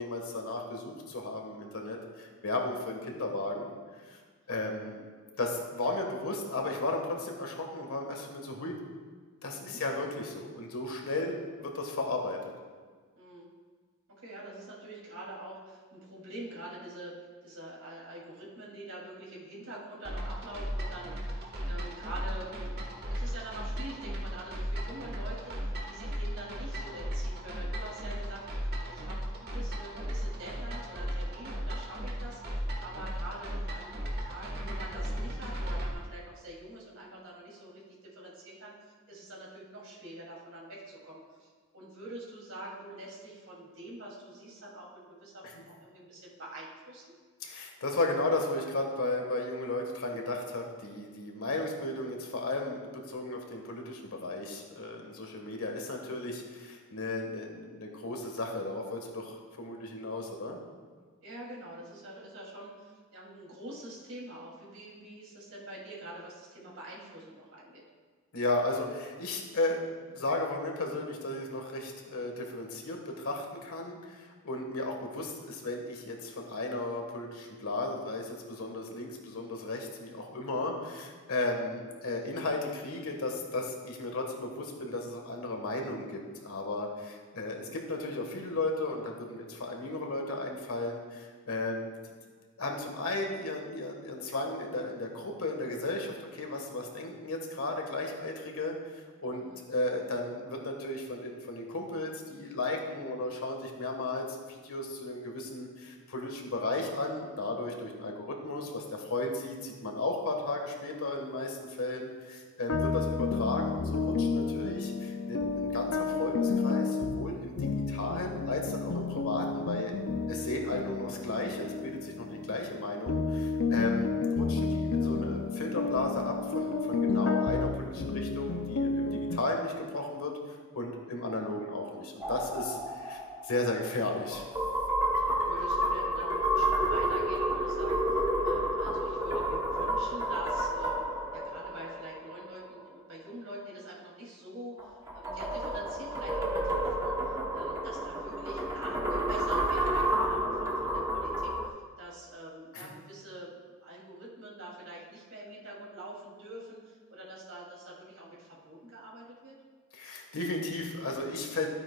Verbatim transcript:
jemals danach gesucht zu haben im Internet, Werbung für einen Kinderwagen. Ähm, das war mir bewusst, aber ich war dann trotzdem erschrocken und war erst so, hui, das ist ja wirklich so. Und so schnell wird das verarbeitet. Mhm. Okay, ja, das ist natürlich gerade auch ein Problem, gerade diese diese Al Algorithmen, die da wirklich im Hintergrund dann noch ablaufen und dann ähm, grade ähm, es ist ja dann auch schwierig, denke ich mal, grade so für junge Leute, die sich dem dann nicht so entziehen können. Du hast ja gesagt: „Ich habe gewisse gewisse Deadlines oder Termine und da schaffe ich das.“ Aber grade an Tagen, wo man das nicht hat oder wenn man vielleicht auch sehr jung ist und einfach da noch nicht so richtig differenzieren kann, ist es dann natürlich noch schwieriger, davon dann wegzukommen. Und würdest du sagen, du lässt dich von dem, was du siehst, dann auch in gewisser Form auch irgendwie 'n bisschen beeinflussen? Das war genau das, wo ich gerade bei bei junge Leute dran gedacht habe. Die die Meinungsbildung jetzt vor allem bezogen auf den politischen Bereich, äh, in Social Media ist natürlich eine 'ne 'ne große Sache. Darauf wolltest du doch vermutlich hinaus, oder? Ja, genau, das ist ja ist ja schon, ja, 'n großes Thema auch. Wie wie wie ist das denn bei dir gerade, was das Thema Beeinflussung auch angeht? Ja, also ich, äh, sage von mir persönlich, dass ich es noch recht, äh, differenziert betrachten kann und mir auch bewusst ist, wenn ich jetzt von einer politischen Blase, sei es jetzt besonders links, besonders rechts, wie auch immer, ähm, äh, Inhalte kriege, dass dass ich mir trotzdem bewusst bin, dass es auch andere Meinungen gibt. Aber, äh, es gibt natürlich auch viele Leute, und da würden mir jetzt vor allem jüngere Leute einfallen, ähm, haben zum einen ihren ihren ihren Zwang in der in der Gruppe, in der Gesellschaft: „Okay, was was denken jetzt gerade Gleichaltrige?“ Und, äh, dann wird natürlich von den von den Kumpels, die liken oder schauen sich mehrmals Videos zu einem gewissen politischen Bereich an, dadurch durch den Algorithmus. Was der Freund sieht, sieht man auch ein paar Tage später in den meisten Fällen, ähm, wird das übertragen, und so rutscht natürlich 'nen 'n ganzer Freundeskreis sowohl im Digitalen als dann auch im Privaten, weil es sehen alle nur noch das Gleiche, es bildet sich noch die gleiche Meinung, ähm, rutschen die in so eine Filterblase ab von von genau einer politischen Richtung, die im Digitalen nicht gebrochen wird und im Analogen auch nicht. Und das ist sehr, sehr gefährlich. Würdest du denn dann noch 'n Schritt weitergehen und würdest sagen, ähm, also, ich würde mir wünschen, dass, ähm, ja, grade bei vielleicht neuen Leuten bei jungen Leuten, die das einfach noch nicht so, ähm, ja, differenziert vielleicht auch betrachten, ähm, dass da wirklich nachgebessert wird, vielleicht vor allem von von der Politik, dass, ähm, ja, gewisse Algorithmen da vielleicht nicht mehr im Hintergrund laufen dürfen oder dass da dass da wirklich auch mit Verboten gearbeitet wird? Definitiv. Also, ich fände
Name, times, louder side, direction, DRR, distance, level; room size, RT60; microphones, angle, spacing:
voice 1, 0.0-3.7 4.0-4.2 4.5-5.0 5.4-8.8 9.4-12.4 47.4-60.6 68.3-69.8 70.1-91.9 92.6-119.9 120.3-130.3 130.7-134.5 152.7-152.9 159.9-161.7, left 2 dB, 85° left, 2 dB, 1.4 m, -35 dB
voice 2, 9.5-9.8 11.1-11.4 13.1-13.5 14.1-17.2 17.4-25.6 25.9-33.9 34.2-47.0 61.2-67.8 99.3-99.6 126.5-126.8 135.4-141.0 141.3-159.5, right 1 dB, 75° right, -4 dB, 2.7 m, -45 dB
sound 1, 20.0-35.9, equal, 45° right, 1.4 m, -36 dB
sound 2, 112.7-122.8 123.1-129.4, left 4 dB, 70° left, 0.4 m, -31 dB
sound 3, 132.2-142.8 144.8-151.7, right 1 dB, 15° right, 0.9 m, -30 dB
12.5 x 8.8 x 2.3 m, 1.5 s
head